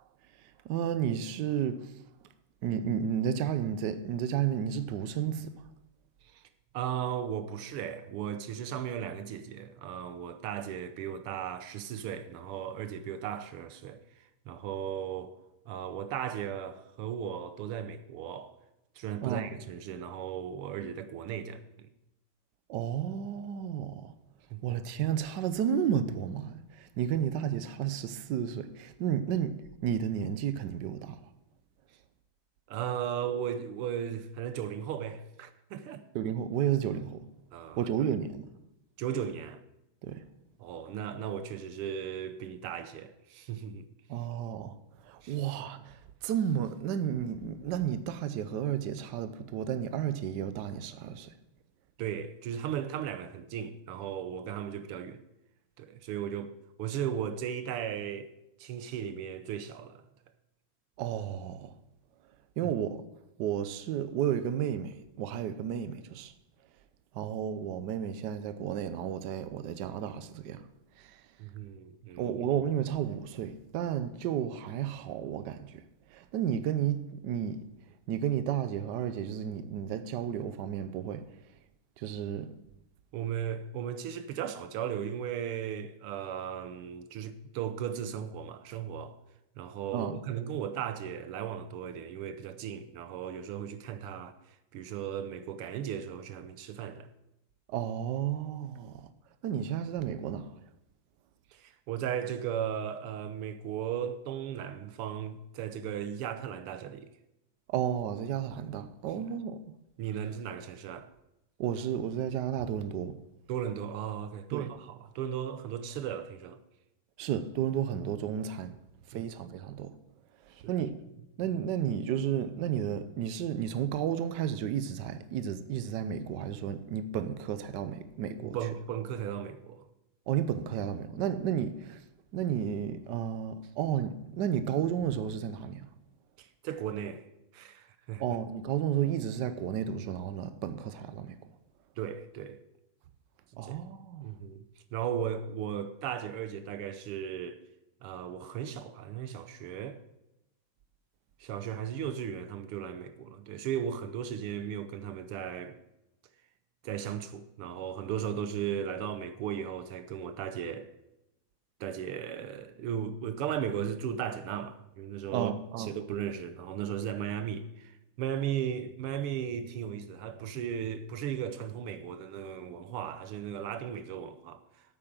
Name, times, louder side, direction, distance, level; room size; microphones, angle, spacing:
voice 1, 0.6-1.9 2.6-5.6 19.2-19.5 22.7-24.1 24.6-31.2 36.1-37.3 37.8-38.5 40.0-40.3 44.1-44.8 45.0-51.3 61.0-61.8 62.6-63.0 63.4-66.3 67.1-70.7 71.0-71.2 72.2-75.8 76.1-77.6 78.1-81.3 82.0-82.5 89.9-90.2 97.7-99.1 99.4-100.5 107.7-109.6 111.6-113.2 114.5-114.7 117.2-118.7 119.1-119.9 120.7-121.0 121.4-128.6 130.3-132.0 132.3-135.9 138.2-141.4 143.6-144.3 165.3-166.0, right 9 dB, 65° right, 1.1 m, -32 dB
voice 2, 6.7-14.0 14.5-15.3 15.7-18.5 19.0-21.9 24.5-24.8 32.7-36.1 37.5-38.1 39.0-39.6 40.6-43.9 45.2-45.5 52.0-55.2 55.8-56.5 56.8-58.3 58.6-60.0 62.6-62.7 71.4-72.3 83.1-89.2 89.6-94.4 94.7-97.1 98.8-98.9 101.5-107.1 109.2-109.3 110.0-111.1 113.5-116.6 119.1-119.2 120.5-120.8 128.4-129.9 136.4-137.3 137.5-138.2 142.0-142.6 143.5-143.8 144.2-147.6 148.0-150.0 151.4-155.8 156.8-160.9 161.8-165.5 165.8-174.6, right 9 dB, 90° right, 1.7 m, -36 dB
8.8 x 8.8 x 6.0 m
omnidirectional pair, 2.4 m